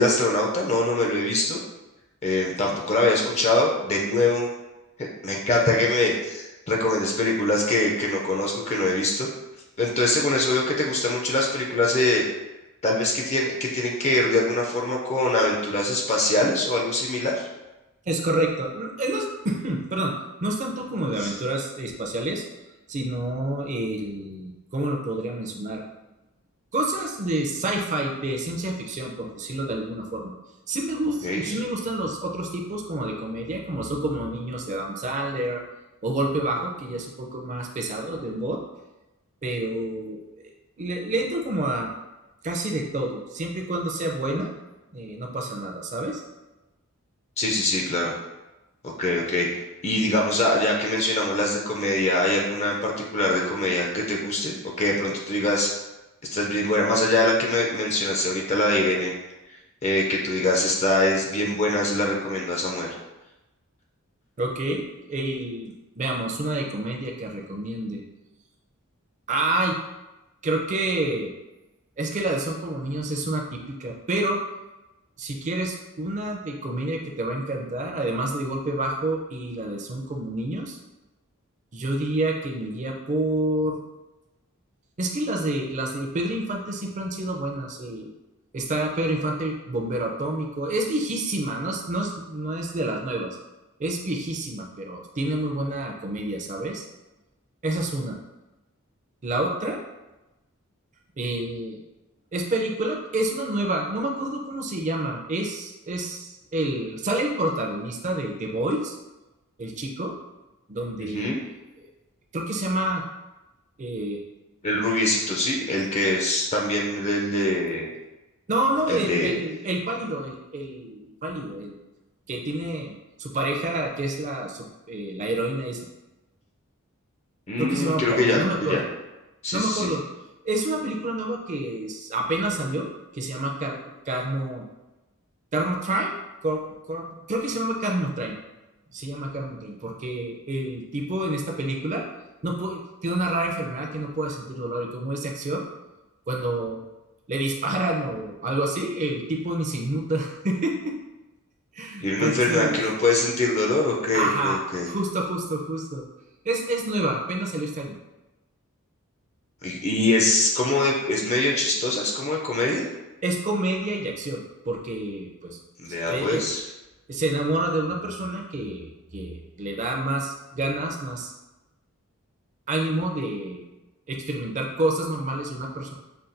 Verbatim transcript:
astronauta? No, no me lo he visto. Eh, tampoco lo había escuchado. De nuevo, me encanta que me recomiendes películas que, que no conozco, que no he visto. Entonces, según eso, veo que te gustan mucho las películas, eh, tal vez que, tienen que tienen que ver de alguna forma con aventuras espaciales o algo similar. Es correcto. Eh, No es, perdón, no es tanto como de aventuras espaciales, sino el, ¿cómo lo podría mencionar? Cosas de sci-fi, de ciencia ficción, por decirlo de alguna forma. Sí me Ok. gustan, sí me gustan los otros tipos como de comedia, como son como Niños de Adam Sandler o Golpe Bajo, que ya es un poco más pesado de humor, pero le, le entro como a casi de todo, siempre y cuando sea bueno, eh, no pasa nada, ¿sabes? Sí, sí, sí, claro. Ok, ok. Y digamos, ah, ya que mencionamos las de comedia, ¿hay alguna en particular de comedia que te guste? O que de pronto tú digas, esta es bien buena, más allá de la que me mencionaste ahorita, la de Irene, eh, que tú digas, esta es bien buena, se la recomiendo a Samuel. Ok, eh, veamos, una de comedia que recomiende. Ay, creo que es que la de Son como niños es una típica, pero si quieres una de comedia que te va a encantar, además de Golpe Bajo y la de Son como niños, yo diría que me iría por... Es que las de, las de Pedro Infante siempre han sido buenas. eh. Está Pedro Infante, Bombero Atómico. Es viejísima, no es, no es, no es de las nuevas. Es viejísima, pero tiene muy buena comedia, ¿sabes? Esa es una. La otra eh, es película, es una nueva, no me acuerdo cómo se llama. Es, es el, sale el protagonista de The Boys, el chico, Ujú. donde creo que se llama eh, El rubiecito, sí, el que es también el de... no, no, El el, el, de... el pálido, el, el pálido, el que tiene su pareja, que es la, su- eh, la heroína esa. Creo que se Mm, llama creo que Pálido, no me ya, acuerdo. ya. Sí, No me sí, sí. acuerdo. Es una película nueva que es- apenas salió, que se llama Car Carmo, Carmo Train. Cor- Cor- creo que se llama Carmo Train. Se llama Carmo Train porque el tipo en esta película no puede- tiene una rara enfermedad que no puede sentir dolor. Y como es de acción, cuando le disparan o algo así, el tipo ni se inmuta. Y una enfermedad que Entonces, no puede sentir dolor, ok, ok. ajá, justo, justo, justo. Es, es nueva, apenas salió este año. Y, y es como de, es medio chistosa, es como de comedia. Es comedia y acción, porque pues Vea eh, pues. se enamora de una persona que, que le da más ganas, más ánimo de experimentar cosas normales de una persona.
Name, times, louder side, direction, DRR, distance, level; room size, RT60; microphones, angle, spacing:
voice 1, 0.0-1.6 2.2-4.5 5.0-9.3 9.8-12.2 12.8-17.5 21.2-21.4 31.2-31.6 47.4-48.1 48.8-49.5 49.8-55.7 56.3-59.1 59.8-63.0 111.0-111.4 114.6-117.9 118.9-119.4 127.5-128.8 129.4-129.9 152.0-154.9 159.6-162.9 165.8-166.6, left 2 dB, 30° left, -1 dB, 0.4 m, -23 dB
voice 2, 18.1-20.1 20.4-22.4 22.9-25.8 26.7-30.3 30.7-35.6 36.0-38.6 39.4-40.2 40.8-41.9 42.4-44.5 44.9-46.2 64.4-64.8 65.1-68.0 69.3-69.8 70.4-71.3 72.0-74.4 75.2-80.8 81.7-83.8 85.0-88.1 88.5-93.3 93.8-96.8 97.6-98.2 99.2-99.8 101.2-101.8 102.3-108.9 109.6-110.1 110.7-111.4 111.8-111.9 112.3-113.0 113.8-114.2 118.5-121.8 122.3-125.9 127.6-128.9 129.5-130.0 130.4-132.9 133.1-133.8 134.1-134.7 135.5-136.2 136.4-138.4 138.9-142.1 142.4-145.7 146.3-146.8 147.3-150.9 151.7-152.8 154.1-154.6 154.9-156.1 156.4-158.0 163.2-165.6 165.9-166.5 167.1-171.3 172.7-173.6 174.1-175.9, right 1 dB, 35° right, 2 dB, 0.5 m, -28 dB
5.5 x 2.2 x 2.6 m, 1.0 s
head